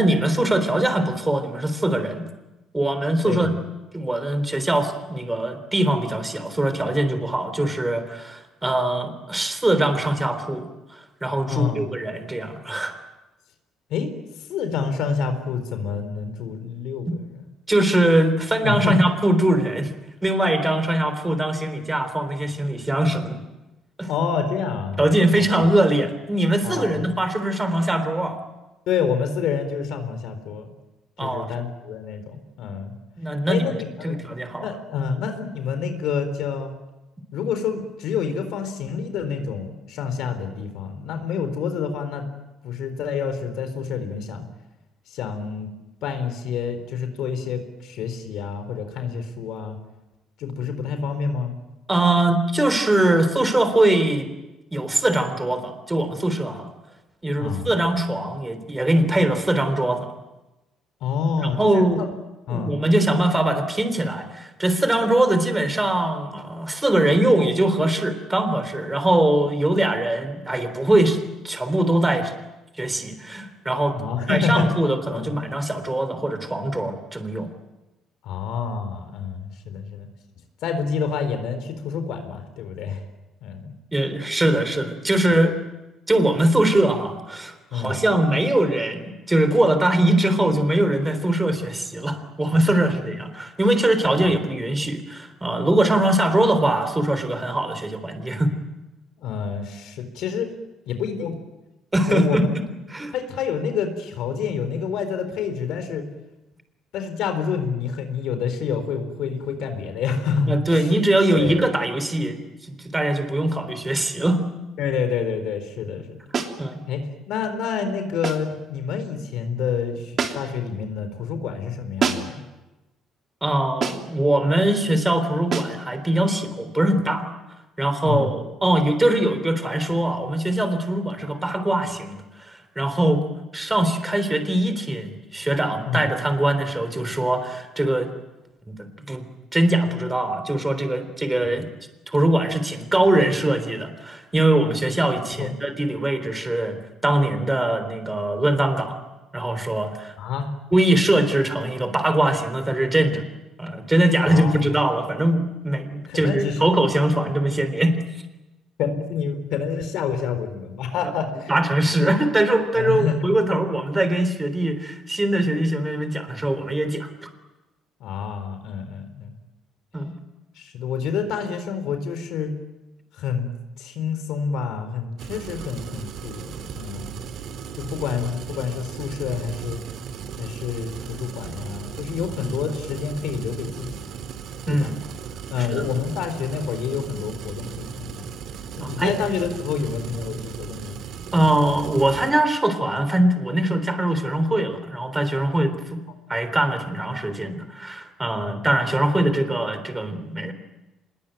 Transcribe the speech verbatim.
你们宿舍条件还不错，你们是四个人。我们宿舍，我的学校那个地方比较小，宿舍条件就不好，就是呃四张上下铺，然后住六个哦，人这样。哎，四张上下铺怎么能住六个人？就是三张上下铺住人，另外一张上下铺当行李架放那些行李箱什么的，哦，这样啊，条件非常恶劣。你们四个人的哦，话，是不是上床下桌啊？对，我们四个人就是上床下桌，就是哦，单独的那种。嗯，那那你哎，那们这这个条件那好。嗯，那你们那个叫，如果说只有一个放行李的那种上下的地方，那没有桌子的话，那不是在要是在宿舍里面想想办一些，就是做一些学习啊，或者看一些书啊，这不是不太方便吗？呃，就是宿舍会有四张桌子，就我们宿舍哈，也就是四啊，张床也也给你配了四张桌子。然哦，后这那我们嗯，就想办法把它拼起来。这四张桌子基本上呃四个人用也就合适，刚合适。然后有俩人啊，也不会是全部都在学习，然后啊，在上铺的可能就买张小桌子或者床桌这么用。啊，嗯，是的，是的，再不济的话也能去图书馆嘛，对不对？嗯也是的，是的，就是就我们宿舍哈，好嗯，像没有人，就是过了大一之后就没有人在宿舍学习了。我们宿舍是这样，因为确实条件也不啊，允许啊、如果上床下桌的话，宿舍是个很好的学习环境。呃，是，其实也不一定。我我们他他有那个条件，有那个外在的配置，但是但是架不住你很你有的室友会会会干别的呀。啊、对你只要有一个对，打游戏，就就大家就不用考虑学习了。对对对对对，是的，是的。嗯。哎，那那那个你们以前的学大学里面的图书馆是什么样的呢？啊、我们学校图书馆还比较小，不是很大。然啊后，哦，有就是有一个传说啊，我们学校的图书馆是个八卦型的。然后上学开学第一天，学长带着参观的时候就说，这个不真假不知道啊，就说这个这个图书馆是请高人设计的，因为我们学校以前的地理位置是当年的那个乱葬岗，然后说啊故意设置成一个八卦形的在这镇着，呃，真的假的就不知道啊，了，反正没可能只是就是口口相传这么些年。可能是你可能是吓唬吓唬你们吧。八成是，但是但是回过头我们在跟学弟新的学弟学妹们讲的时候，我们也讲。啊，嗯嗯嗯。嗯，是的，我觉得大学生活就是很轻松吧，很就是很很自由。嗯，就不管不管是宿舍还是还是图书馆呀，就是有很多时间可以留给自己，对嗯，吧？嗯，我是的。我们大学那会儿也有很多活动可以参加。你在大哎，学的时候有没有什么活动呢？嗯，我参加社团，参我那时候加入学生会了，然后在学生会还干了挺长时间的。呃，当然学生会的这个这个没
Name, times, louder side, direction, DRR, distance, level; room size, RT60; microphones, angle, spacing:
voice 1, 0.0-2.3 2.7-3.5 3.9-10.7 11.2-13.0 17.1-17.2 17.7-19.9 20.2-23.4 24.0-24.1 25.0-28.4 31.2-31.5 33.2-33.7 34.0-34.7 51.9-54.3 54.7-56.7 57.2-60.1 61.6-62.0 62.5-71.2 71.4-72.3 72.8-74.0 74.3-77.5 83.9-85.5 86.1-98.6 101.9-102.4 102.9-103.1 110.5-112.4 112.7-114.5 116.6-116.8 123.4-127.3 127.8-133.2 133.5-138.1 138.7-139.3 139.5-141.7 142.1-146.8 147.0-149.0 149.3-150.1 150.7-153.2 153.6-158.0 161.5-167.3 169.9-170.1 184.7-185.0 185.6-185.8 188.8-189.1 191.3-196.0 196.3-200.5, right 1 dB, 10° right, 9 dB, 3.6 m, -22 dB
voice 2, 3.3-3.6 11.5-11.9 13.9-14.1 14.5-17.2 18.6-19.0 24.1-25.0 25.3-25.5 26.6-27.0 28.9-30.7 31.2-33.0 33.5-34.3 34.6-36.7 37.3-42.3 42.6-44.5 45.1-45.7 46.0-49.8 50.4-51.5 57.4-57.7 61.0-62.1 62.5-62.8 73.9-74.8 75.1-75.3 78.2-80.1 80.6-83.0 83.4-83.7 84.1-84.2 87.7-88.0 92.7-92.8 94.3-94.4 99.2-100.5 100.9-101.4 102.1-102.5 103.1-106.1 106.9-110.9 111.3-111.6 114.8-116.2 116.9-122.4 128.0-128.3 135.9-136.1 145.4-145.5 150.2-150.5 154.2-154.6 156.1-156.7 158.8-161.5 162.7-163.3 168.0-169.3 170.6-172.5 173.1-173.5 173.8-177.2 177.8-179.8 180.4-184.1 184.7-185.0 185.5-188.3 188.8-191.0 198.3-198.7, left 6 dB, 75° left, 8 dB, 4.1 m, -28 dB
sound 1, 116.3-116.6 118.2-118.5 120.2-120.6 122.0-122.4 123.8-124.2 125.5-125.8, right 5 dB, 45° right, 3.3 m, -26 dB
sound 2, 175.2-192.3, right 7 dB, 65° right, 2.6 m, -36 dB
26.0 x 21.5 x 9.1 m, 1.0 s
cardioid pair, 120°, 0 cm